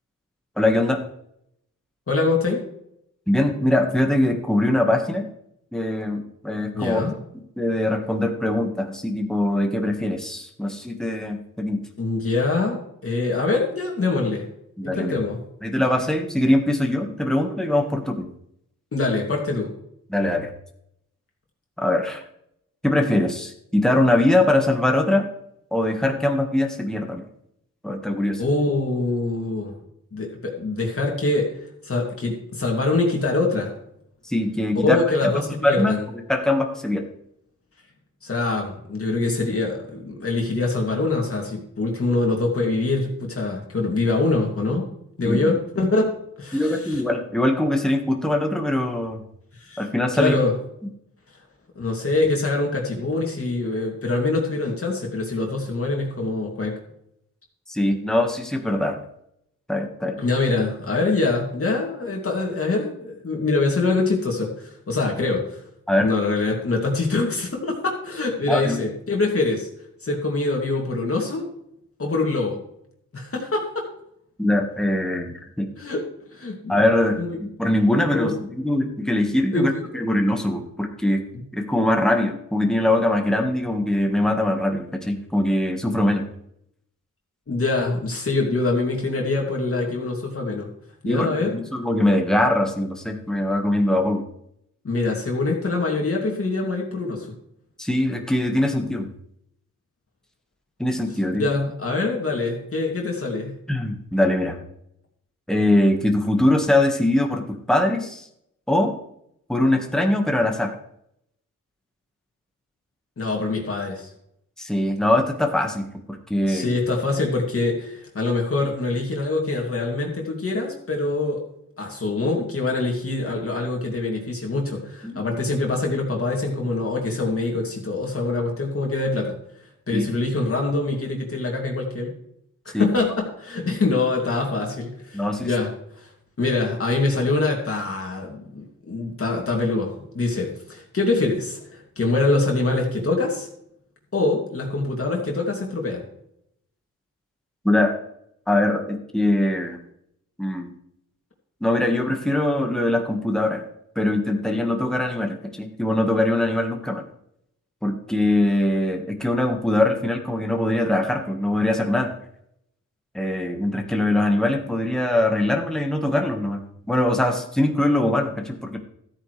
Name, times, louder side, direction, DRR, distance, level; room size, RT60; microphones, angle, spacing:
voice 1, 0.6-1.0 3.3-5.2 5.7-7.0 7.6-11.8 14.8-15.2 15.6-18.3 20.1-20.5 21.8-22.2 22.8-25.2 25.7-27.2 27.8-28.4 34.2-35.0 35.6-36.0 36.3-37.1 45.2-45.5 46.5-49.2 49.8-50.4 57.7-59.0 59.7-60.2 65.9-66.1 68.5-68.8 74.4-75.7 76.7-81.2 81.5-86.3 91.0-94.2 97.8-99.1 100.8-101.5 103.7-104.6 105.5-108.2 108.7-108.9 109.5-110.7 114.6-115.9 116.3-116.8 125.0-125.2 129.9-130.1 132.7-132.9 133.6-133.7 135.1-135.5 147.6-147.9 148.5-149.8 150.4-150.7 151.6-153.6 153.9-157.0 157.8-162.1 163.1-166.6 166.9-168.8, left 1 dB, ahead, 3 dB, 1.6 m, -22 dB
voice 2, 2.1-2.6 6.7-7.1 12.0-14.5 14.8-15.4 18.9-19.7 28.4-29.7 30.1-33.7 34.7-36.0 38.2-44.9 45.2-46.1 46.4-47.0 49.6-49.9 50.1-50.5 51.8-56.8 60.2-65.6 66.0-69.7 70.0-71.5 72.0-72.6 73.1-73.9 75.8-76.0 76.3-76.8 77.2-77.4 77.9-78.3 79.5-80.0 81.3-81.4 87.5-90.7 91.0-91.5 94.8-97.3 101.4-103.6 113.2-114.1 116.4-121.4 121.8-129.4 129.9-132.1 132.6-136.1 136.4-143.5 144.1-146.0, left 3 dB, 40° left, 0 dB, 2.6 m, -24 dB
13.5 x 9.0 x 3.3 m, 0.74 s
cardioid pair, 85°, 33 cm